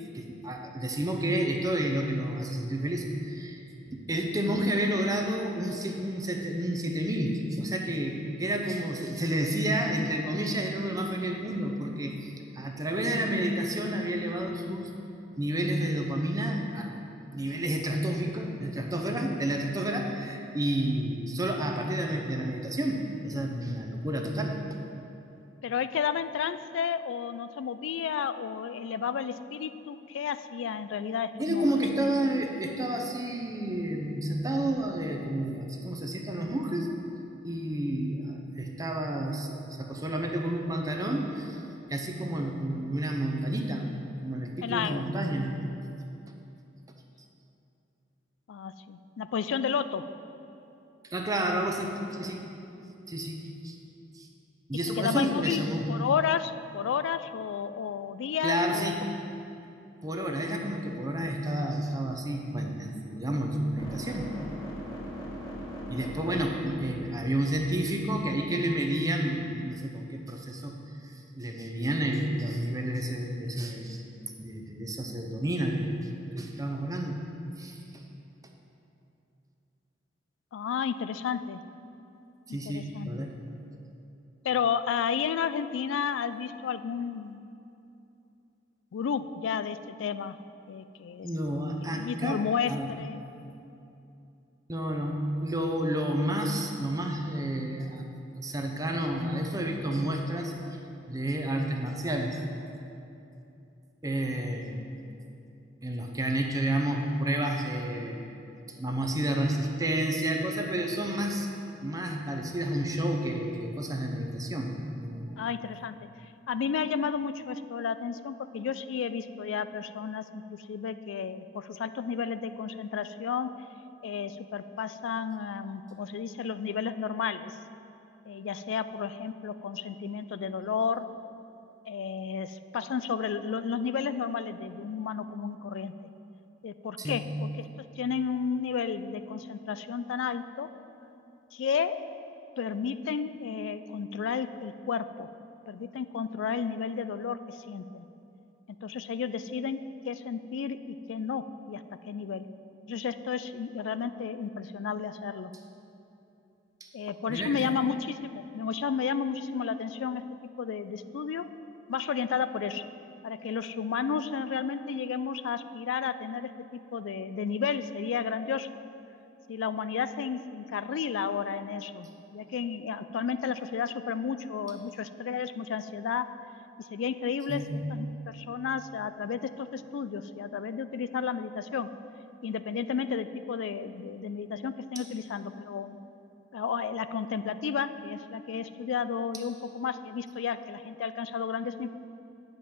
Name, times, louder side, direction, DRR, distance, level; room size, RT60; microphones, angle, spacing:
voice 1, 0.1-14.9 15.4-17.0 17.3-24.6 31.4-36.9 37.4-41.6 41.9-45.6 51.0-52.4 53.1-53.8 54.1-54.3 54.7-55.9 58.4-59.0 60.0-64.3 65.9-74.0 74.4-76.0 76.3-77.3 77.6-78.0 82.5-83.4 91.2-92.9 94.7-98.0 98.4-100.6 101.1-102.4 104.0-104.9 105.8-108.2 108.8-111.5 111.8-115.4 130.4-130.5 137.0-137.3 156.8-156.9 157.3-157.7 177.5-177.9, right 1 dB, 20° right, 2 dB, 0.7 m, -30 dB
voice 2, 25.6-31.7 44.6-45.1 48.5-50.0 55.0-55.6 55.9-59.2 80.5-81.6 82.5-83.1 84.4-87.4 88.9-90.4 90.7-91.3 91.8-93.2 115.4-116.1 116.5-123.5 124.0-127.5 128.3-131.0 131.9-136.1 136.6-137.5 138.0-140.7 141.5-142.0 142.6-145.3 145.7-148.1 148.8-149.8 150.1-152.5 152.9-155.5 156.9-160.2 160.6-161.5 161.9-162.8 163.2-166.5 166.9-168.7 169.5-176.3 176.8-177.6 177.9-181.9 182.4-186.0 186.5-191.9, left 7 dB, 80° left, 14 dB, 0.3 m, -32 dB
sound 1, 61.2-66.9, equal, 20° left, 1.2 m, -41 dB
8.7 x 5.1 x 5.9 m, 2.7 s
head